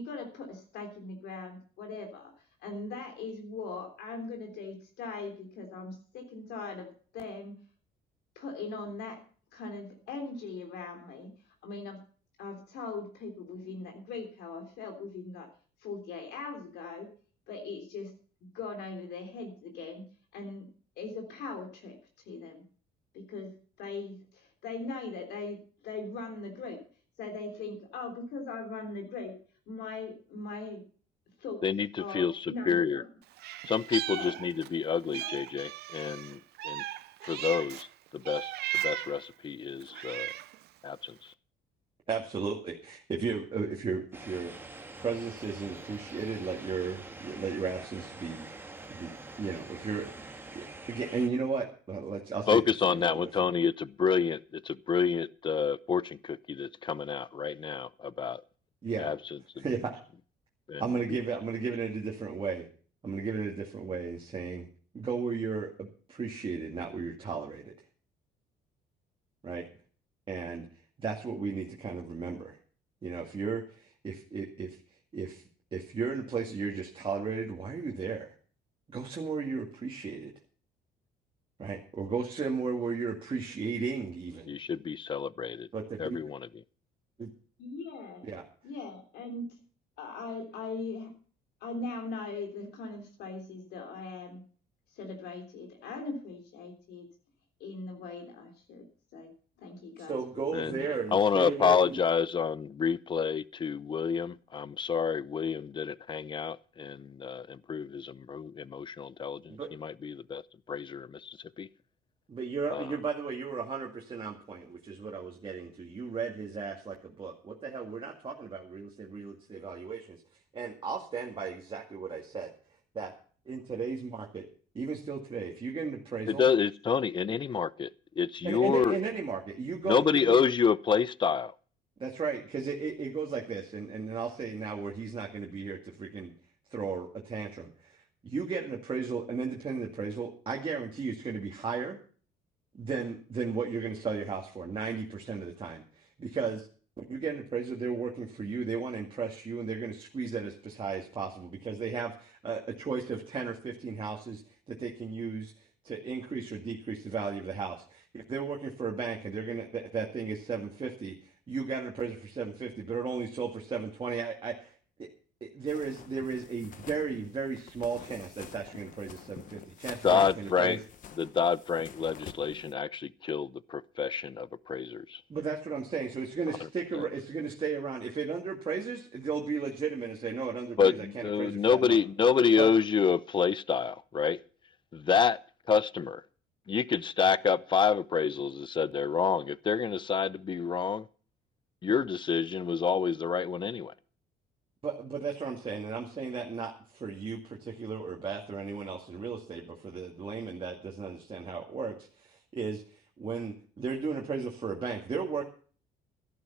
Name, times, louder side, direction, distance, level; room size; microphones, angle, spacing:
voice 1, 0.0-2.3 2.6-7.5 8.4-9.2 9.5-11.3 11.6-12.0 12.4-15.5 15.8-17.1 17.5-18.1 18.5-20.0 20.3-20.7 21.0-22.0 22.3-22.6 23.1-26.8 27.2-29.3 29.7-30.8 31.4-31.6 32.0-33.1 34.1-34.3 35.1-35.3 87.6-88.3 88.6-89.6 90.0-91.1 91.6-94.4 95.0-97.0 97.6-98.9 99.1-99.3 99.6-100.6, left 3 dB, 75° left, 3.5 m, -40 dB
voice 2, 31.6-33.0 33.6-36.8 37.2-37.9 38.1-40.3 40.8-41.3 52.5-58.4 59.0-59.6 60.7-60.8 84.5-85.7 86.0-86.5 100.5-100.8 101.1-110.4 110.7-111.7 112.7-112.9 126.3-127.9 128.2-129.0 129.8-131.5 170.0-170.8 171.2-175.2 176.9-177.0 180.8-184.4 184.9-185.4 185.7-186.2 186.7-191.1 191.8-193.9, left 6 dB, 30° left, 0.5 m, -28 dB
Meow, 33.4-34.8 35.1-37.9 38.3-39.3 39.8-40.6, right 15 dB, 70° right, 0.6 m, -36 dB
voice 3, 42.1-44.5 45.0-48.5 48.9-49.1 49.4-53.2 58.8-59.1 59.6-59.9 60.8-62.7 63.0-64.7 64.9-67.7 69.4-69.7 70.3-70.7 71.0-72.6 73.0-74.8 75.1-75.4 75.7-78.3 78.9-80.3 81.6-84.5 85.7-86.2 87.2-87.3 88.2-88.4 100.1-102.0 109.5-109.7 112.3-120.2 120.5-122.5 122.9-123.1 123.5-124.5 124.7-126.4 128.4-130.4 132.0-136.3 136.7-142.0 142.8-146.7 147.1-154.4 154.7-164.7 165.4-170.8 175.3-182.0 182.6-182.7 194.8-205.4, right 5 dB, 30° right, 2.1 m, -35 dB
sound 1, 44.1-51.3, right 2 dB, 15° right, 1.6 m, -46 dB
sound 2, 165.7-172.7, left 8 dB, 50° left, 1.1 m, -47 dB
13.0 x 11.5 x 5.6 m
cardioid pair, 110°, 17 cm